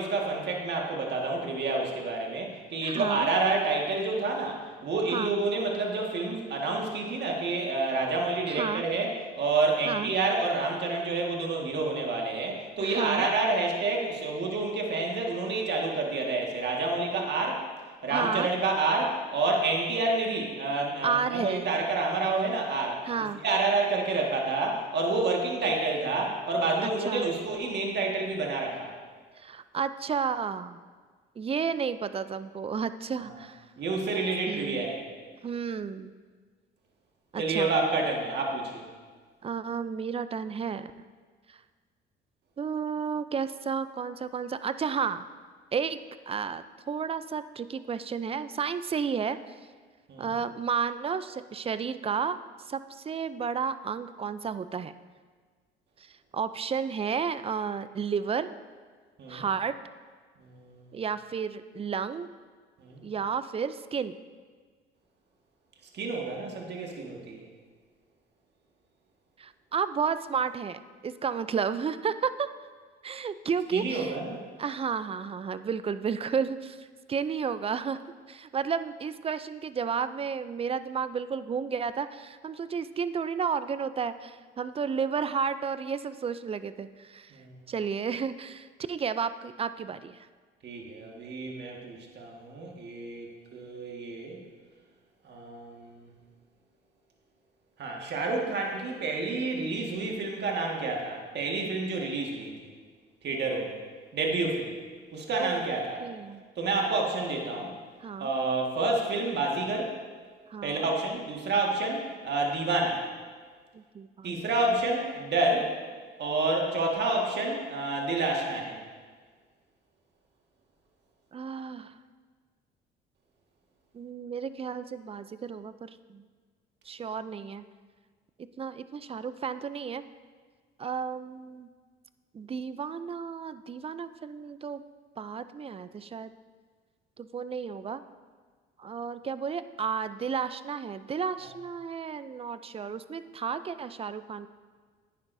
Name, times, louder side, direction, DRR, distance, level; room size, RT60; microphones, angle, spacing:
voice 1, 0.0-17.6 18.0-23.0 23.4-28.9 33.8-35.0 37.4-38.8 50.1-50.3 59.2-59.5 60.4-60.9 62.8-63.0 65.9-67.4 73.7-74.4 87.3-87.6 90.6-94.4 95.2-96.1 97.8-102.7 103.2-103.8 104.1-104.8 105.1-106.0 106.6-107.7 108.2-109.9 110.6-113.0 114.2-115.7 116.2-118.8, right 3 dB, 55° right, 0 dB, 1.7 m, -29 dB
voice 2, 2.8-3.3 5.1-5.3 8.5-8.8 9.8-10.1 12.8-13.3 18.1-18.5 21.0-21.8 23.1-23.4 26.8-27.3 29.4-30.8 31.4-33.6 34.5-34.9 35.4-36.1 37.3-37.8 39.4-40.9 41.5-41.6 42.6-45.2 45.7-46.0 46.3-49.4 50.2-52.4 52.7-54.9 56.0-58.5 59.3-59.8 60.9-62.3 63.0-64.2 69.4-72.5 73.0-74.2 74.6-78.0 78.3-87.3 87.7-90.3 105.4-105.6 106.0-106.4 108.0-108.3 110.5-111.0 113.7-114.5 121.3-121.9 123.9-126.2 126.9-127.6 128.6-130.0 130.8-131.7 132.3-134.8 135.2-136.3 137.2-138.0 138.8-144.5, right 6 dB, 30° right, 13 dB, 0.4 m, -32 dB
11.0 x 9.4 x 2.7 m, 1.6 s
supercardioid pair, 80°, 21 cm